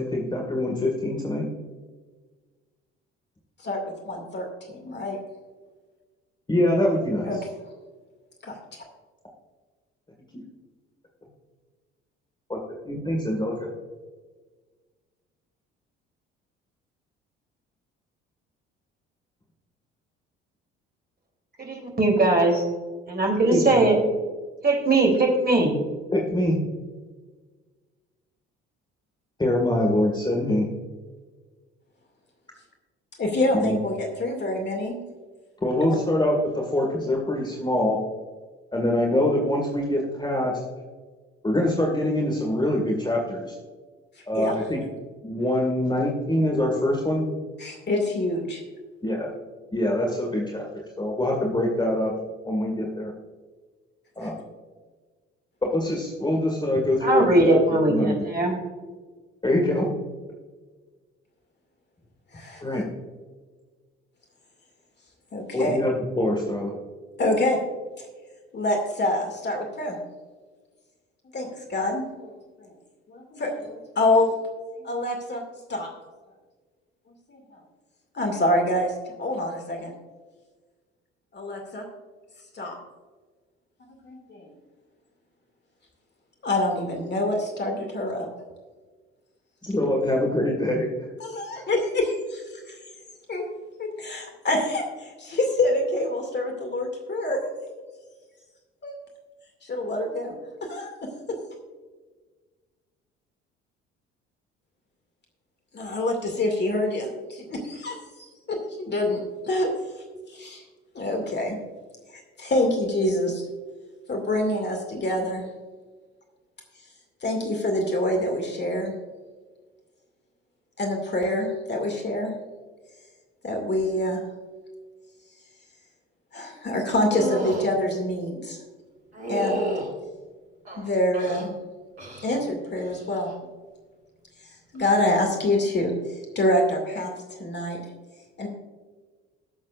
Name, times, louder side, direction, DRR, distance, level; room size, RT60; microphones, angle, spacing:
voice 1, 0.0-1.5 6.5-7.3 12.5-12.6 12.9-13.7 23.5-23.8 26.1-26.6 29.4-30.7 33.5-33.8 35.6-38.0 38.7-40.5 41.4-43.6 44.3-44.8 45.2-47.3 49.0-49.3 49.7-50.7 51.0-52.1 52.4-53.1 54.2-54.4 55.6-57.6 57.9-58.2 59.4-59.9 62.6-62.8 65.5-66.7 89.6-90.9, left 1 dB, 15° left, 0 dB, 1.9 m, -24 dB
voice 2, 3.6-5.2 7.2-7.4 8.4-8.6 33.2-35.0 44.3-44.6 47.6-48.6 54.2-54.3 62.3-62.6 65.3-65.8 67.2-67.6 68.5-70.0 71.3-72.7 73.1-74.3 74.8-75.4 75.7-75.9 77.3-77.4 78.1-78.9 79.2-79.9 81.3-81.9 82.5-82.8 84.0-84.5 86.4-88.3 91.2-92.4 92.7-92.8 93.3-93.5 93.8-97.4 98.8-99.0 99.6-100.3 100.7-101.0 105.7-109.7 110.3-110.6 110.9-111.6 112.1-113.4 114.1-115.4 117.2-118.9 120.8-122.3 123.4-124.2 126.3-128.6 129.3-129.7 130.7-131.6 132.2-133.3 134.7-135.9 136.4-137.8 138.4-138.5, left 1 dB, 30° left, 2 dB, 2.3 m, -26 dB
voice 3, 21.6-22.6 23.1-24.0 24.6-25.7 57.0-58.5, right 2 dB, 30° right, 1 dB, 3.3 m, -20 dB
sound 1, 127.1-127.7 129.1-129.9 130.7-131.5 132.0-132.4 132.8-133.2 134.7-134.9, right 1 dB, 80° right, 1.6 m, -31 dB
21.0 x 7.3 x 2.5 m, 1.4 s
figure-of-eight pair, 50°, 33 cm